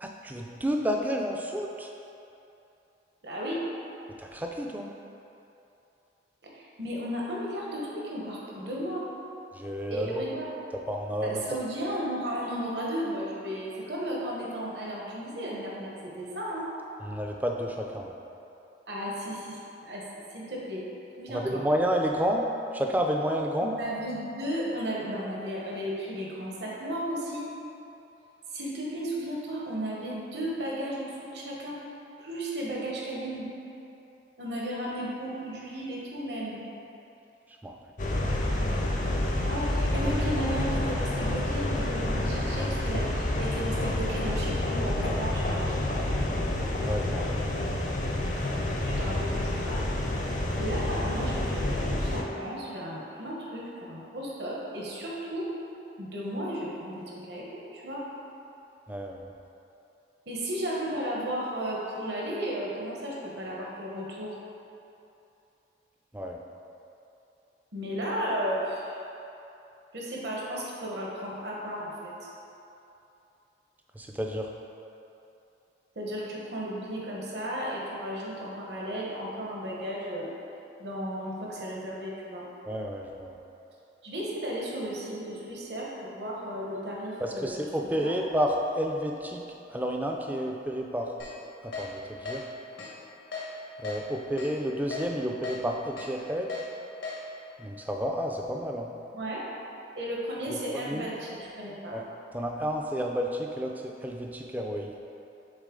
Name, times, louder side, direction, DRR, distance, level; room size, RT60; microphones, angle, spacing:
voice 1, 0.0-1.9 4.2-4.9 9.5-10.2 10.9-11.4 17.0-18.1 21.3-22.5 22.7-23.7 37.6-37.8 38.0-38.2 46.8-47.5 58.9-59.3 66.1-66.4 73.9-74.5 82.7-83.4 87.2-89.4 89.7-91.1 91.6-92.4 93.8-96.6 97.6-98.9 100.7-101.1 101.9-102.0 102.3-104.9, equal, 10° right, 1 dB, 0.3 m, -30 dB
voice 2, 3.2-3.6 6.4-9.0 9.9-10.5 11.2-16.7 18.9-20.0 20.3-20.8 21.2-21.6 23.6-27.5 28.5-31.8 32.2-33.5 34.4-36.6 39.4-45.7 48.8-49.8 50.5-55.5 56.0-58.1 60.3-64.3 67.7-69.0 69.9-72.3 75.9-80.3 80.8-82.4 84.0-87.5 88.0-88.1 99.1-99.4 99.9-102.0, equal, 65° right, -4 dB, 1.1 m, -34 dB
sound 1, 38.0-52.2, left 1 dB, 45° left, 0.5 m, -28 dB
Keyboard (musical), 91.2-91.3 91.7-91.9 92.3-92.4 92.8-92.9 93.3-93.5 93.8-94.0 94.4-94.5 94.9-95.0 95.4-95.6 96.0-96.1 96.5-96.6 97.0-97.2, left 5 dB, 85° left, 1.3 m, -36 dB
6.3 x 4.0 x 3.8 m, 2.8 s
head